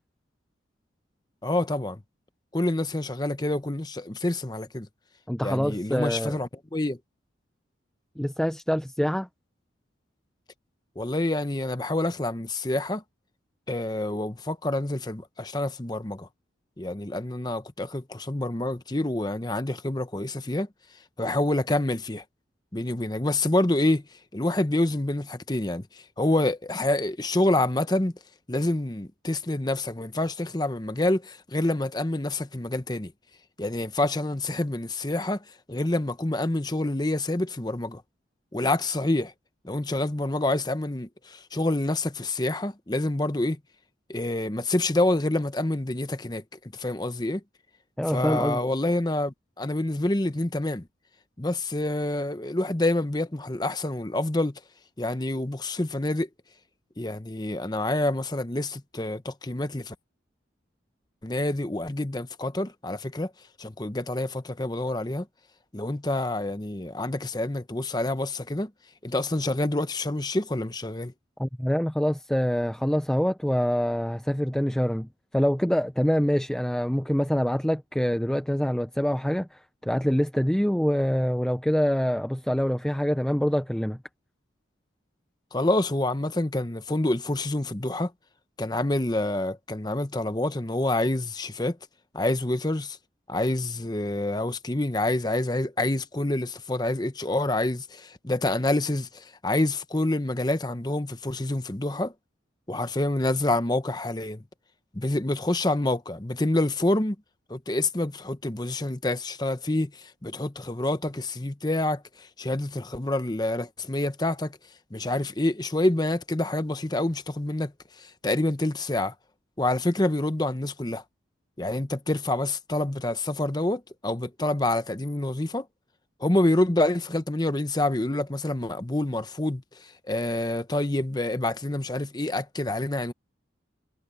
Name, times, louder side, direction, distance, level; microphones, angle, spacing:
voice 1, 1.4-2.0 2.5-4.9 5.4-7.0 11.0-13.0 13.7-16.3 16.8-20.7 21.2-22.2 22.7-24.0 24.3-28.1 28.5-33.1 33.6-38.0 38.5-39.3 39.6-43.6 44.1-46.4 46.7-47.4 48.1-50.9 51.4-54.6 55.0-56.3 57.0-59.9 61.2-63.3 63.6-65.3 65.7-68.7 69.0-71.1 85.5-88.1 88.6-91.8 92.1-93.0 93.3-102.1 102.7-104.4 104.9-107.2 107.5-114.6 114.9-119.1 119.6-121.0 121.6-125.7 126.2-133.1, left 1 dB, 20° left, 0.9 m, -27 dB
voice 2, 5.3-6.4 8.2-9.3 48.0-48.6 71.4-75.1 75.3-84.0, equal, 5° left, 0.5 m, -25 dB
head